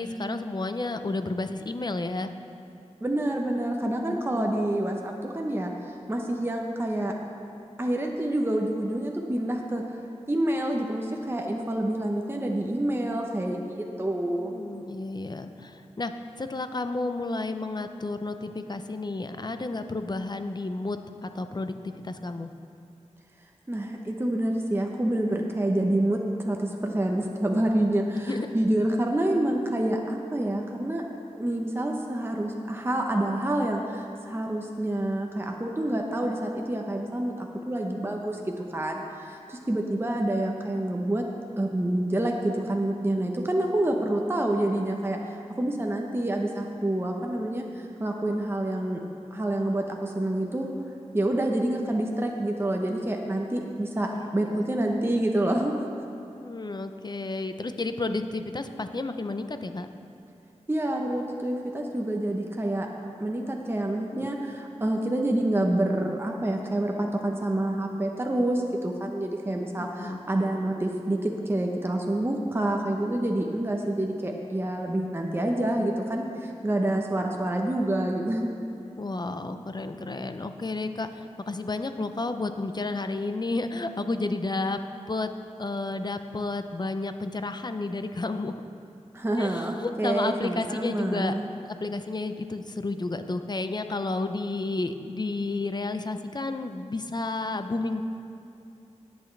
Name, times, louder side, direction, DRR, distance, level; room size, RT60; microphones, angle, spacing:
voice 1, 0.0-2.3 3.8-4.5 14.3-22.5 28.1-28.5 37.8-38.1 53.9-54.7 56.4-59.9 64.1-64.3 69.8-70.2 77.2-77.6 79.0-84.8 85.1-85.3 85.6-88.6 89.4-91.4 91.6-98.0, left 2 dB, 35° left, 8 dB, 0.6 m, -32 dB
voice 2, 3.0-5.7 6.1-7.2 7.8-9.8 10.3-14.5 23.7-31.0 31.4-41.2 41.6-49.0 49.3-50.7 51.1-55.7 60.7-62.9 63.2-78.5 89.1-91.5, right 1 dB, 20° right, 1 dB, 0.8 m, -27 dB
17.0 x 8.1 x 3.3 m, 2.7 s
wide cardioid pair, 70°, 12 cm